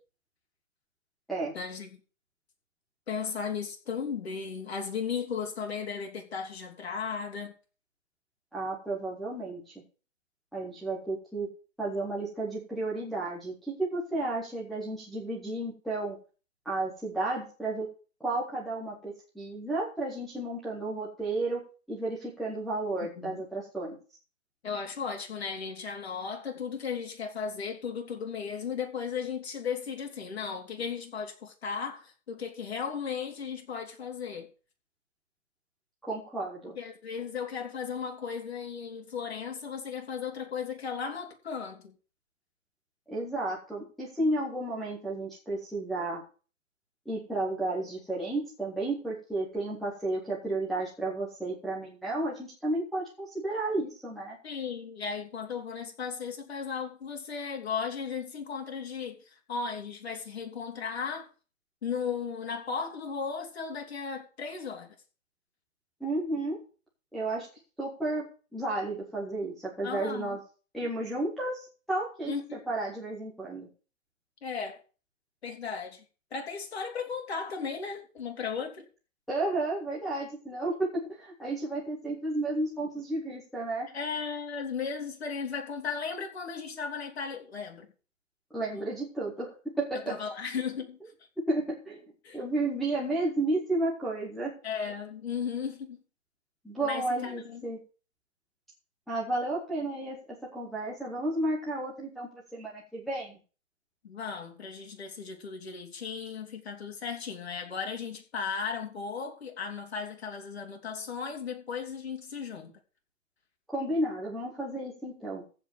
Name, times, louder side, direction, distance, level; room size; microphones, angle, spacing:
voice 1, 1.5-1.9 3.1-7.5 23.2-23.4 24.6-34.5 36.8-41.9 54.4-61.3 61.8-65.0 69.8-70.4 72.3-72.6 74.4-74.8 75.4-76.0 76.3-78.9 83.9-87.9 88.7-88.9 89.9-91.0 92.2-92.4 94.6-96.0 96.8-97.6 104.0-112.7, left 6 dB, 50° left, 3.6 m, -36 dB
voice 2, 8.5-9.7 10.5-11.5 11.8-16.2 16.6-17.9 18.2-21.6 21.9-24.0 36.0-36.8 43.1-46.2 47.1-54.4 66.0-66.6 67.1-67.5 67.8-68.3 68.5-70.4 70.7-73.7 79.3-83.9 88.5-90.1 91.5-92.1 92.3-94.5 96.6-97.8 99.1-100.2 100.5-103.4 113.7-115.4, right 2 dB, ahead, 0.9 m, -32 dB
15.0 x 5.1 x 6.6 m
hypercardioid pair, 160°, 41 cm